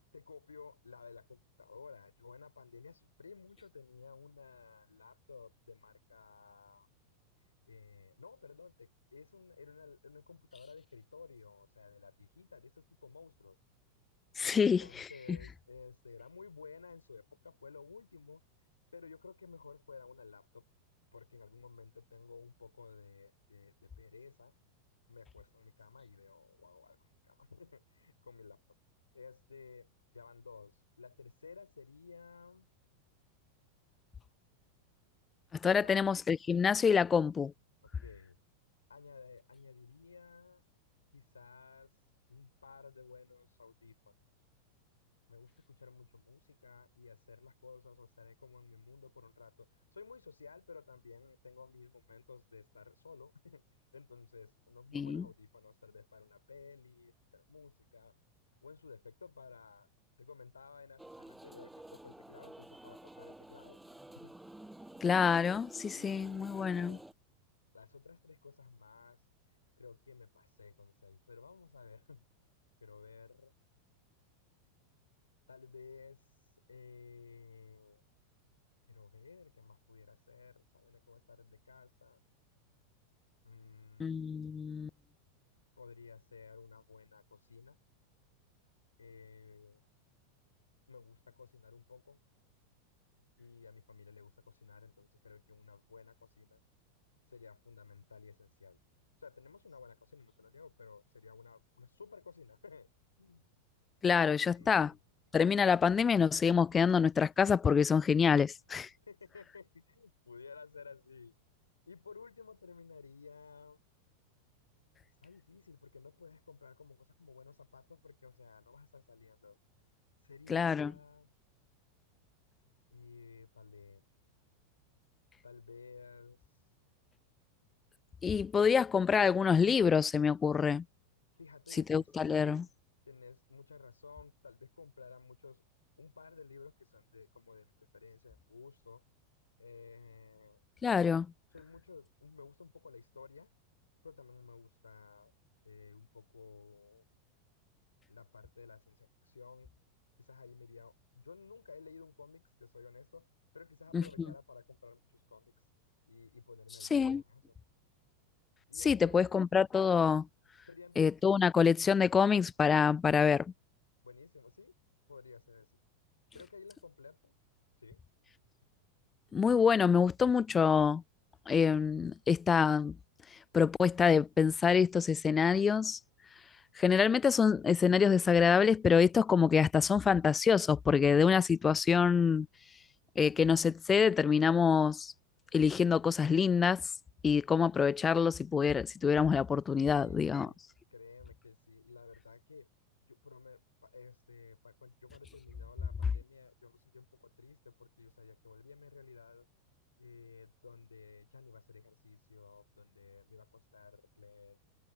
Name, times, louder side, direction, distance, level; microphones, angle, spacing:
voice 1, 0.1-6.9 7.7-13.6 14.6-18.4 18.9-20.6 21.1-24.5 25.1-27.0 27.3-28.6 29.1-29.9 30.1-32.7 35.8-36.1 38.0-38.4 38.9-40.6 41.1-41.9 42.3-44.1 45.3-53.6 53.9-58.2 58.6-59.9 60.2-63.8 64.1-64.3 65.9-67.1 67.7-69.2 69.8-72.2 72.8-73.5 75.5-76.3 76.7-78.0 78.9-82.2 83.4-84.6 85.8-87.8 89.0-89.8 90.9-92.2 93.4-96.6 97.3-98.8 99.2-102.9 103.2-103.5 104.5-105.0 109.0-111.3 111.9-113.8 115.2-119.6 120.2-121.3 122.9-124.0 125.4-126.4 131.4-132.7 133.1-135.6 136.0-139.0 139.6-140.6 141.5-143.5 144.0-145.3 145.6-147.0 148.1-149.7 150.2-153.3 153.5-155.5 156.1-157.5 158.7-159.4 160.6-161.0 164.0-164.7 165.1-165.8 166.3-167.3 167.8-168.0 189.8-190.6 190.9-192.7 193.1-199.5 200.0-204.6, left 5 dB, 75° left, 3.8 m, -54 dB
voice 2, 14.4-15.4 35.6-37.5 54.9-55.3 65.0-67.0 84.0-84.9 104.0-104.9 105.3-108.9 120.5-120.9 128.2-130.8 131.9-132.6 140.8-141.3 153.9-154.0 156.9-157.2 158.8-160.3 161.0-163.5 169.3-171.0 171.5-173.0 173.5-176.0 176.8-182.5 183.2-185.1 185.5-186.8 187.2-190.5, left 6 dB, 20° left, 0.5 m, -26 dB
sound 1, 61.0-67.1, right 1 dB, 5° right, 6.8 m, -51 dB
figure-of-eight pair, 90°, 0 cm